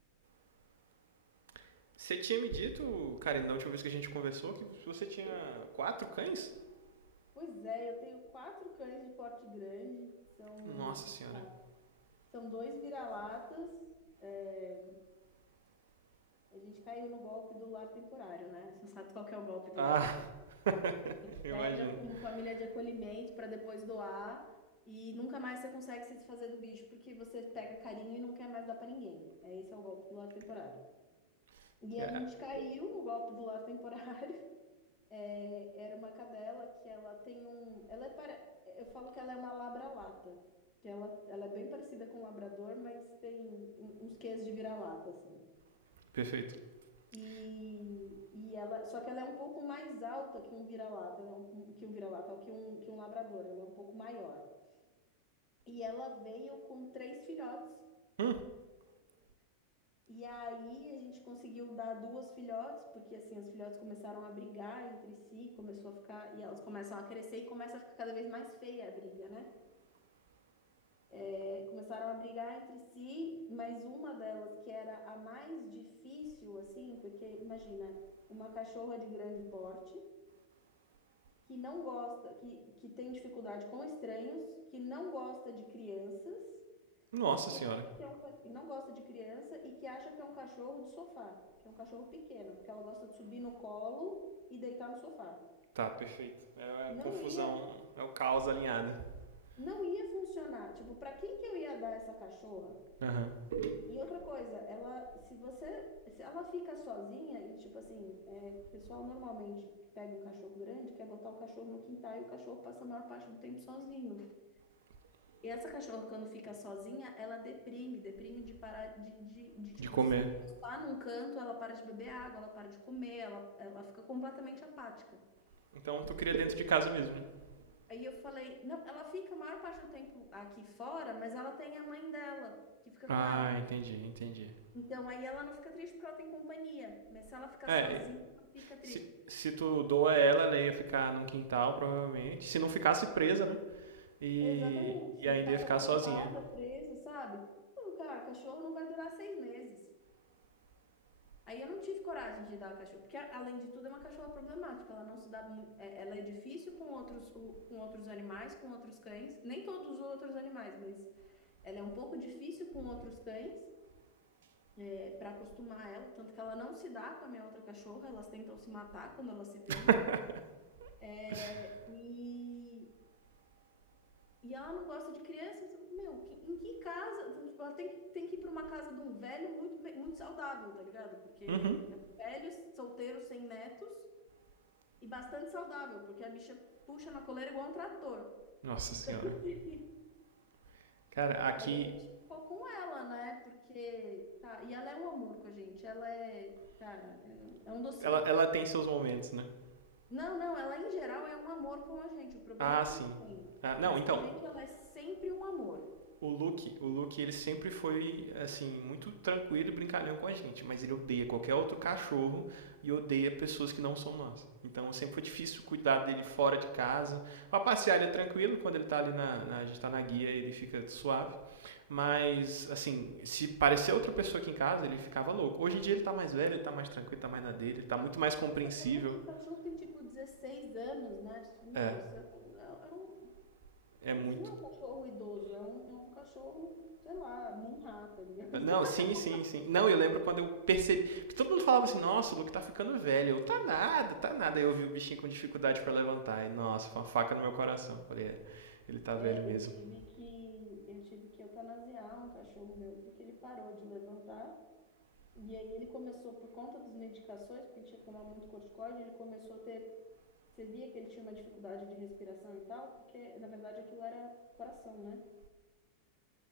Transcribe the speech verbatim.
Você tinha me dito, Karen, na última vez que a gente conversou, que você tinha quatro cães? Pois é, eu tenho quatro cães de porte grande. São, Nossa Senhora. São dois vira-latas. É... A gente caiu no golpe do lar temporário, né? Você sabe qual que é o golpe do lar? Ah, imagino. Pega uma família de acolhimento para depois doar e nunca mais você consegue se desfazer do bicho, porque você pega carinho e não quer mais dar para ninguém. Esse é o golpe do lar temporário. E a gente caiu no golpe do lar temporário. É, era uma cadela que ela tem um... Ela é para, eu falo que ela é uma labra-lata. Que ela, ela é bem parecida com um labrador, mas tem uns quês de vira-lata, assim. Perfeito. E, e ela, só que ela é um pouco mais alta que um vira-lata, um, que um vira-lata, que um, que um labrador. Ela é um pouco maior. E ela veio com três filhotes. Hum. E aí a gente conseguiu dar duas filhotes, porque assim, as filhotes começaram a brigar entre si, começou a ficar, e elas começam a crescer e começa a ficar cada vez mais feia a briga, né? É, começaram a brigar entre si, mas uma delas, que era a mais difícil, assim, porque imagina, uma cachorra de grande porte, que não gosta, que, que tem dificuldade com estranhos, que não gosta de crianças. Nossa Senhora. Que é um, não gosta de criança e que acha que é um cachorro de sofá, que é um cachorro pequeno, porque ela gosta de subir no colo e deitar no sofá. Tá, perfeito. É a confusão, ia, é o caos alinhado. Não ia funcionar. Tipo, pra quem que eu ia dar essa cachorra? Uhum. E outra coisa, ela, se você, se ela fica sozinha, e tipo assim, é, o pessoal normalmente pega um cachorro grande, quer botar o cachorro no quintal e o cachorro passa a maior parte do tempo sozinho. E essa cachorra, quando fica sozinha, ela deprime, deprime de parar de, de, de, de tipo, comer. Se encostar num canto, ela para de beber água, ela para de comer, ela, ela fica completamente apática. Então, tu cria dentro de casa mesmo? Aí eu falei, não, ela fica a maior parte do tempo aqui fora, mas ela tem a mãe dela, que fica com ela. Ah, entendi, entendi. Então, aí ela não fica triste porque ela tem companhia, mas se ela ficar é, sozinha, ela fica triste. Se, se tu doa ela, ela ia ficar no quintal, provavelmente, se não ficasse presa, né? E, e ainda ia ficar sozinha. Presa, sabe? Pô, cara, cachorro não vai durar seis meses. Aí eu não tive coragem de dar a cachorro, porque além de tudo é uma cachorra problemática. Ela não se dá, ela é difícil com outros, com outros animais, com outros cães. Nem todos os outros animais, mas ela é um pouco difícil com outros cães é, para acostumar ela. Tanto que ela não se dá com a minha outra cachorra. Elas tentam se matar quando elas se veem. é, e E ela não gosta de crianças, meu, em que casa? Ela tem, tem que ir pra uma casa de um velho muito, muito saudável, tá ligado? Porque uhum. é velho, solteiro, sem netos e bastante saudável, porque a bicha puxa na coleira igual um trator. Nossa Senhora. Cara, aqui... A gente ficou com ela, né? Porque... Tá, e ela é um amor com a gente, ela é... Cara, é um docinho. Ela, ela tem seus momentos, né? Não, não, ela em geral é um amor com a gente. O problema ah, é sim. Ah, não, então. Ela é sempre um amor. O Luke, o Luke, ele sempre foi, assim, muito tranquilo e brincalhão com a gente, mas ele odeia qualquer outro cachorro e odeia pessoas que não são nós. Então, sempre foi difícil cuidar dele fora de casa. Pra passear ele é tranquilo, quando ele tá ali na, na, a gente tá na guia, ele fica suave. Mas, assim, se parecer outra pessoa aqui em casa, ele ficava louco. Hoje em dia ele tá mais velho, ele tá mais tranquilo, ele tá mais na dele, ele tá muito mais compreensível. O cachorro tem, tipo, dezesseis anos, né? É. É muito. Não é um cachorro idoso, é um, é um cachorro, sei lá, um rato. Não, sim, sim, sim. Não, eu lembro quando eu percebi. Que todo mundo falava assim, nossa, o Luke tá ficando velho. Eu, tá nada, tá nada. Aí eu vi o bichinho com dificuldade pra levantar. E, nossa, foi uma faca no meu coração. Falei, é, ele tá é, velho mesmo. Eu tive, que, eu tive que eutanasiar um cachorro meu, porque ele parou de levantar. E aí ele começou, por conta das medicações, porque ele tinha que tomar muito corticoide, ele começou a ter. Você via que ele tinha uma dificuldade de respiração e tal, porque na verdade aquilo era coração, né?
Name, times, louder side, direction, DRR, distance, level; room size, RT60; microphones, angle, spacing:
voice 1, 2.0-6.5 10.6-11.4 19.8-20.2 20.7-21.2 21.4-21.9 32.0-32.1 32.6-32.7 46.1-46.4 58.2-58.4 87.1-87.8 95.8-96.3 96.6-96.9 97.2-97.7 98.0-99.0 103.0-104.0 119.8-120.3 125.7-127.2 133.1-134.5 137.7-138.0 138.6-139.0 139.3-145.0 145.2-146.3 169.7-170.2 170.8-170.9 171.3-171.5 181.5-181.8 188.6-189.3 191.1-191.9 198.0-199.5 202.6-203.2 203.6-204.2 206.2-214.4 214.7-229.2 231.7-232.0 234.0-234.4 238.5-249.6, right 6 dB, 60° right, 10 dB, 0.5 m, -33 dB
voice 2, 7.3-10.1 10.4-11.5 12.3-13.7 14.2-15.0 16.5-20.1 21.5-24.5 24.8-30.8 31.8-34.4 35.1-40.4 40.8-45.4 47.1-54.4 55.7-57.7 60.1-69.5 71.1-78.0 78.3-80.1 81.5-86.5 87.3-94.2 94.5-95.4 96.9-97.6 99.6-102.8 103.9-114.3 115.4-120.3 120.6-125.2 127.9-132.6 132.8-133.5 134.7-138.2 138.5-139.0 144.4-147.5 147.8-149.8 151.5-163.6 164.8-169.9 171.0-172.9 174.4-184.0 185.0-186.6 186.9-188.3 188.9-189.8 191.6-198.2 200.1-203.5 203.8-205.9 228.8-233.3 234.1-239.1 249.2-254.6 255.3-259.9 260.6-265.2, left 2 dB, 25° left, 2 dB, 1.5 m, -45 dB
7.7 x 7.3 x 4.1 m, 1.2 s
figure-of-eight pair, 90°, 0 cm